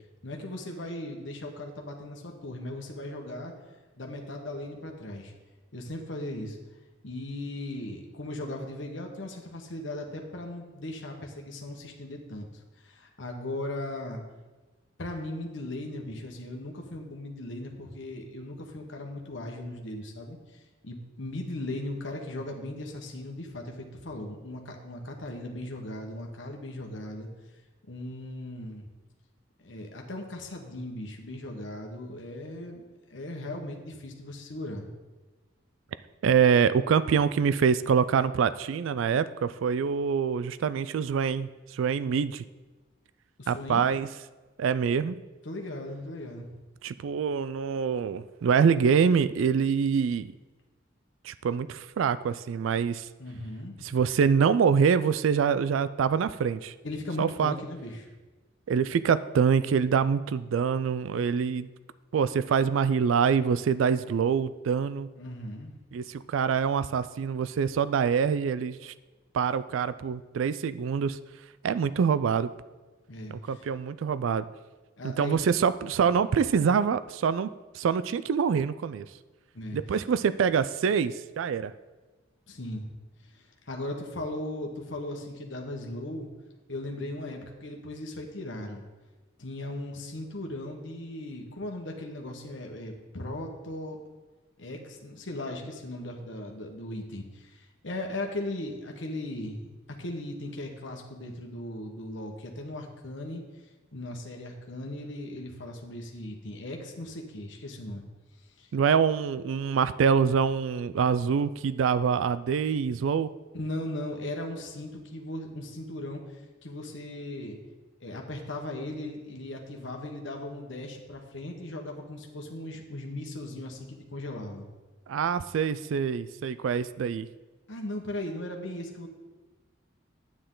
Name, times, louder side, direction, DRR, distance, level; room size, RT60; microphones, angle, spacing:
voice 1, 0.2-3.5 4.0-5.3 5.7-6.6 7.0-12.4 12.8-14.2 15.0-27.3 27.9-28.9 29.6-32.8 33.1-34.9 43.4-43.9 45.4-46.6 53.2-54.0 56.8-58.1 65.2-65.7 73.1-73.6 75.0-75.5 79.5-80.0 82.5-82.9 83.2-86.3 86.7-88.8 89.4-94.0 94.6-103.4 103.9-108.0 108.6-108.7 113.5-117.6 118.0-124.7 127.7-129.1, left 1 dB, 70° left, 2 dB, 1.2 m, -38 dB
voice 2, 36.2-42.5 43.5-44.1 44.6-45.2 46.8-50.3 51.2-53.1 53.8-56.7 57.2-57.5 58.7-61.7 62.1-65.1 65.9-68.9 69.3-71.2 71.6-72.5 73.3-74.5 75.0-79.1 79.7-81.7 108.7-113.3 125.1-127.3, right 6 dB, 85° right, 15 dB, 0.3 m, -25 dB
10.0 x 8.7 x 3.8 m, 1.2 s
head